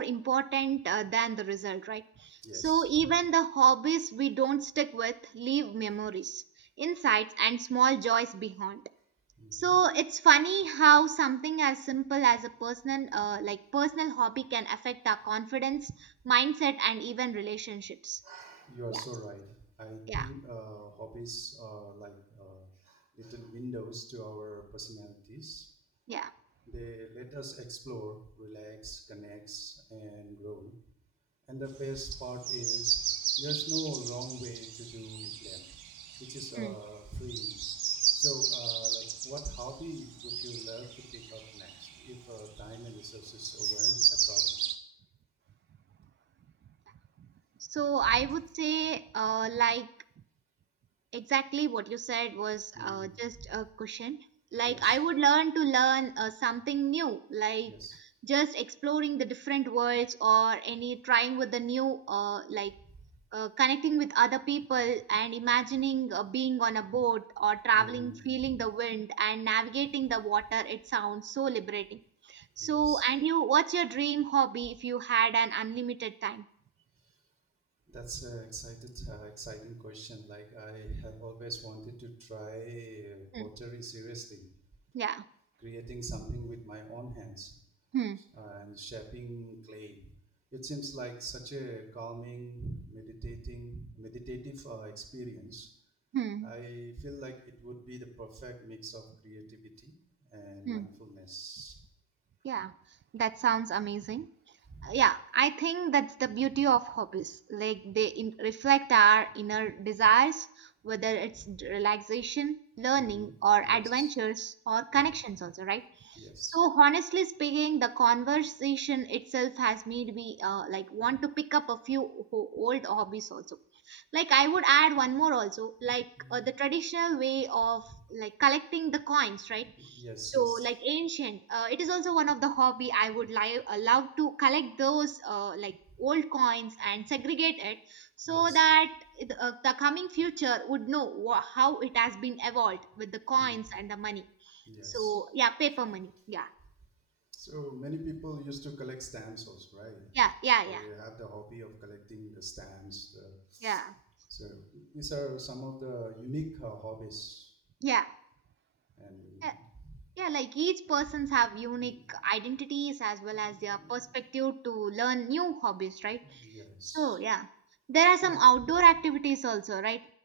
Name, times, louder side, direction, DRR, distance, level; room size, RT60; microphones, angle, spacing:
voice 1, 0.0-2.0 2.5-6.4 6.8-8.8 9.5-18.2 18.9-19.0 20.1-20.2 26.1-26.3 36.6-36.7 47.7-49.9 51.1-54.2 54.5-57.7 58.3-62.7 63.3-72.0 72.3-76.4 83.3-83.5 84.9-85.2 87.9-88.2 96.1-96.5 100.7-100.9 102.4-102.7 103.1-104.3 104.8-114.3 114.7-116.2 116.5-123.6 123.9-126.0 126.3-127.8 128.1-135.7 136.0-138.9 139.2-144.2 144.5-146.5 150.1-150.9 153.6-153.9 157.8-158.1 159.4-159.5 160.2-166.4 166.9-167.5 167.9-170.0, right 9 dB, 35° right, 16 dB, 0.5 m, -28 dB
voice 2, 2.4-3.1 6.9-7.0 9.4-9.8 18.2-25.7 26.7-30.7 31.5-33.0 33.4-35.7 36.3-37.6 37.9-44.6 48.0-48.2 52.7-53.5 54.6-55.0 57.7-58.0 67.7-68.6 72.6-73.0 77.0-77.1 77.9-84.5 85.6-87.5 88.3-90.1 90.5-95.7 96.4-99.9 100.3-101.8 104.7-105.0 112.9-113.3 113.6-114.1 114.9-115.1 116.1-116.6 126.2-126.4 129.8-130.7 138.3-138.7 143.3-143.6 144.7-145.2 147.3-150.0 150.7-153.8 154.3-157.5 159.0-160.0 161.7-162.3 163.3-164.3 166.2-167.2 168.2-168.4, right 2 dB, 20° right, 1 dB, 2.6 m, -43 dB
sound 1, 32.1-32.2 32.4-36.6 37.3-41.9 42.4-42.5 43.4-44.8, right 12 dB, 70° right, 1.1 m, -32 dB
10.5 x 9.3 x 5.7 m, 0.66 s
supercardioid pair, 70°, 33 cm